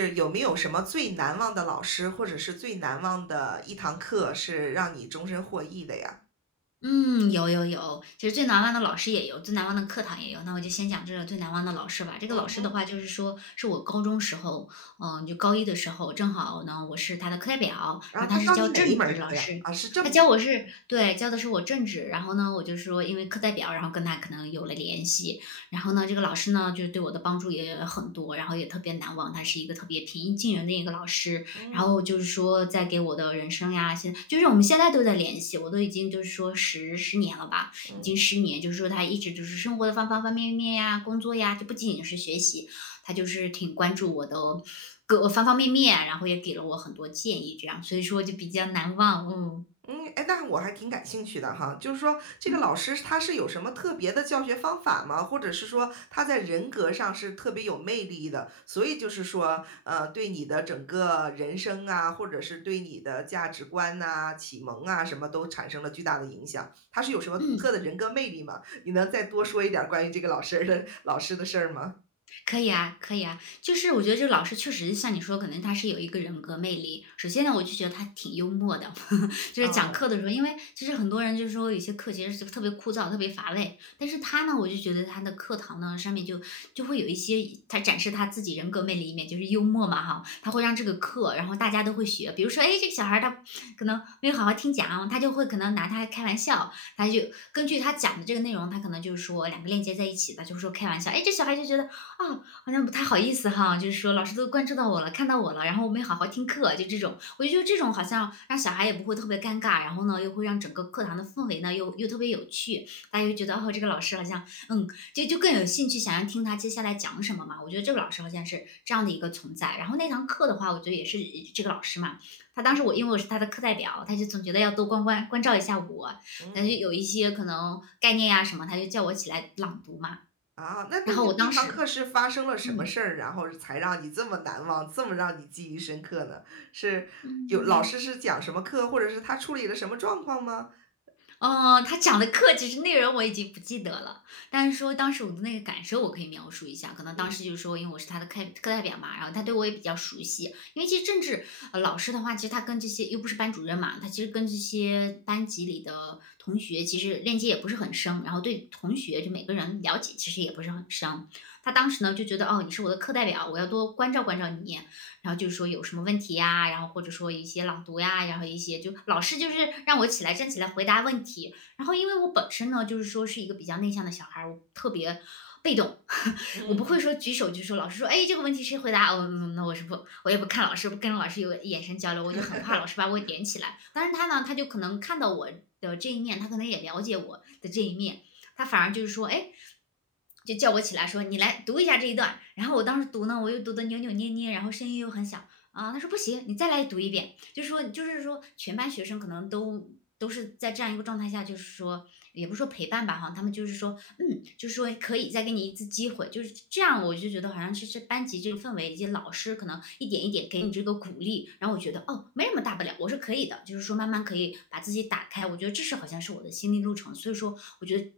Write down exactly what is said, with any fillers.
有没有什么最难忘的老师，或者是最难忘的一堂课是让你终身获益的呀？嗯，有有有，其实最难忘的老师也有，最难忘的课堂也有。那我就先讲这个最难忘的老师吧。这个老师的嗯话，就是说是我高中时候，嗯、就高一的时候，正好呢我是他的课代表，然啊，后他是他教你哪一教德语的门儿课呀？老师，啊，是他教我是对教的是我政治，然后呢我就说因为课代表，然后跟他可能有了联系，然后呢这个老师呢就对我的帮助也很多，然后也特别难忘，他是一个特别平易近人的一个老师，然嗯，后就是说在给我的人生呀，现就是我们现在都在联系，我都已经就是说十十年了吧，已经嗯，十年，就是说他一直就是生活的方方方面面呀，工作呀，就不仅仅是学习，他就是挺关注我的各方方面面，然后也给了我很多建议，这样，所以说就比较难忘，嗯。嗯，哎，那我还挺感兴趣的哈，就是说这个老师他是有什么特别的教学方法吗？或者是说他在人格上是特别有魅力的，所以就是说，呃，对你的整个人生啊，或者是对你的价值观呐、启蒙啊，什么都产生了巨大的影响。他是有什么独特嗯。的人格魅力吗？你能再多说一点儿关于这个老师儿的老师的事儿吗？可以啊，可以啊，就是我觉得这个老师确实像你说，可能他是有一个人格魅力。首先呢，我就觉得他挺幽默的，就是讲哦，课的时候，因为其实很多人就是说有些课其实是特别枯燥、特别乏味，但是他呢，我就觉得他的课堂呢上面就就会有一些他展示他自己人格魅力一面，就是幽默嘛哈，他会让这个课，然后大家都会学。比如说，哎，这个小孩儿他可能没有好好听讲，他就会可能拿他开玩笑，他就根据他讲的这个内容，他可能就是说两个链接在一起的，就是说开玩笑，哎，这小孩就觉得啊，好像不太好意思哈，就是说老师都关注到我了，看到我了，然后我没好好听课，就这种，我就觉得这种好像让小孩也不会特别尴尬，然后呢，又会让整个课堂的氛围呢又又特别有趣，大家又觉得哦，这个老师好像嗯，就就更有兴趣想要听他接下来讲什么嘛。我觉得这个老师好像是这样的一个存在。然后那堂课的话，我觉得也是这个老师嘛，他当时我因为我是他的课代表，他就总觉得要多关关关照一下我，但是嗯。有一些可能概念呀什么，他就叫我起来朗读嘛。啊，那那然后我你那堂课当时是发生了什么嗯事儿，然后才让你这么难忘，这么让你记忆深刻呢？是有老嗯。师是讲什么课，或者是他处理了什么状况吗？哦，他讲的课其实内容我已经不记得了，但是说当时我的那个感受我可以描述一下。可能当时嗯，就是说，因为我是他的课课代表嘛，然后他对我也比较熟悉。因为其实政治呃老师的话，其实他跟这些又不是班主任嘛，他其实跟这些班级里的同学其实链接也不是很深，然后对同学就每个人了解其实也不是很深。他当时呢就觉得哦，你是我的课代表，我要多关照关照你，然后就是说有什么问题呀，然后或者说一些朗读呀，然后一些就老师就是让我起来站起来回答问题。然后因为我本身呢，就是说是一个比较内向的小孩儿，我特别被动，我不会嗯，说举手就说老师说，哎，这个问题谁回答？哦，嗯那我是不，我也不看老师，不跟老师有眼神交流，我就很怕老师把我点起来。但是他呢，他就可能看到我的这一面，他可能也了解我的这一面，他反而就是说，哎，就叫我起来说你来读一下这一段。然后我当时读呢，我又读的扭扭捏捏，然后声音又很小啊。他说不行，你再来读一遍。就是说，就是说，全班学生可能都都是在这样一个状态下，就是说，也不是说陪伴吧，哈，他们就是说，嗯，就是说可以再给你一次机会，就是这样。我就觉得好像是这班级这个氛围以及老师可能一点一点给你这个鼓励，然后我觉得哦，没什么大不了，我是可以的，就是说慢慢可以把自己打开。我觉得这是好像是我的心理路程，所以说我觉得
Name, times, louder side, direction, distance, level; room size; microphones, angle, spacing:
voice 1, 0.0-6.1 12.3-12.7 18.1-20.1 31.5-31.9 37.9-38.2 49.9-66.7 66.9-71.9 79.6-80.0 122.8-122.9 126.4-126.6 130.6-140.6 147.2-147.3 176.5-176.8 182.3-182.8 183.2-183.3, right 5 dB, 75° right, 0.5 m, -30 dB
voice 2, 6.8-19.6 20.1-49.6 67.4-67.7 72.3-130.2 131.1-131.7 132.6-132.9 137.2-137.9 141.4-187.4 187.6-188.1 188.6-189.7 190.5-195.4 195.7-199.9 200.2-202.0 202.3-218.0, left 5 dB, 70° left, 0.4 m, -28 dB
3.0 x 2.1 x 2.5 m
head